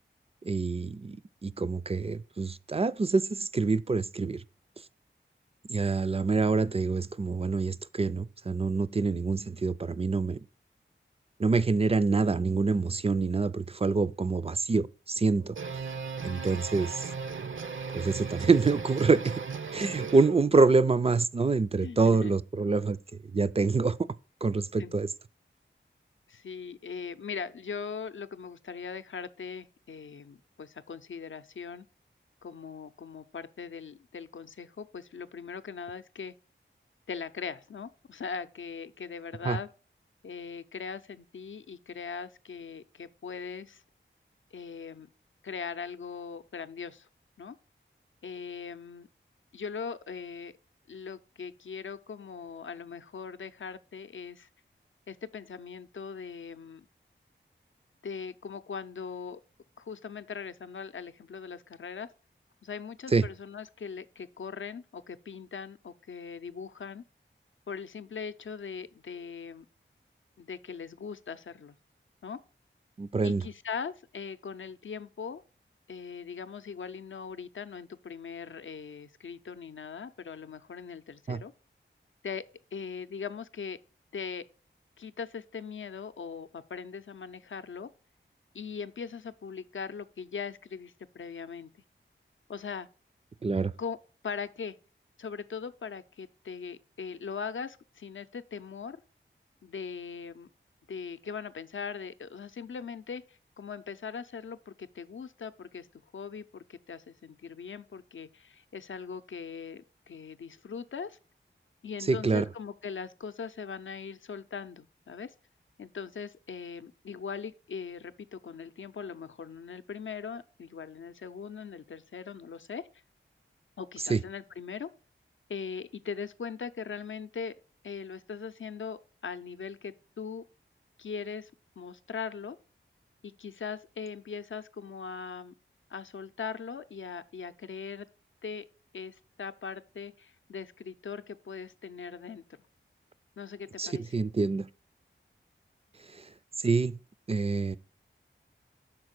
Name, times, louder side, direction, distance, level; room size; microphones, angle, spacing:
voice 1, 0.4-4.4 5.7-10.4 11.4-15.5 16.2-17.1 17.9-19.4 19.7-23.0 23.3-24.0 24.4-25.1 39.4-39.6 63.1-63.3 73.0-73.4 81.3-81.4 93.4-93.7 112.0-112.4 124.1-124.2 143.8-144.7 146.1-146.3 146.6-147.0 147.3-147.8, right 4 dB, 30° right, 0.3 m, -26 dB
sound 1, 15.3-20.4, right 5 dB, 80° right, 0.7 m, -37 dB
voice 2, 21.8-22.4 24.8-25.0 26.3-31.9 32.4-36.3 37.1-39.7 40.2-43.8 44.5-45.1 45.4-47.1 47.4-47.6 48.2-49.1 49.5-50.5 50.9-54.5 55.1-56.9 58.0-59.4 59.8-62.1 62.6-67.0 67.7-69.6 70.4-71.8 72.2-72.4 73.2-75.4 75.9-81.5 82.2-82.4 82.7-83.8 84.1-84.4 85.0-87.9 88.5-91.7 92.5-92.9 93.8-94.0 94.2-94.8 95.2-99.0 99.6-100.5 100.9-105.9 106.1-111.2 111.8-115.3 115.8-122.8 123.8-124.9 125.5-127.5 127.8-130.4 131.0-131.5 131.8-132.6 133.2-135.5 135.9-138.1 138.4-138.6 138.9-142.4 143.4-144.2, left 6 dB, 75° left, 0.5 m, -40 dB
6.0 x 4.4 x 6.4 m
wide cardioid pair, 80°, 20 cm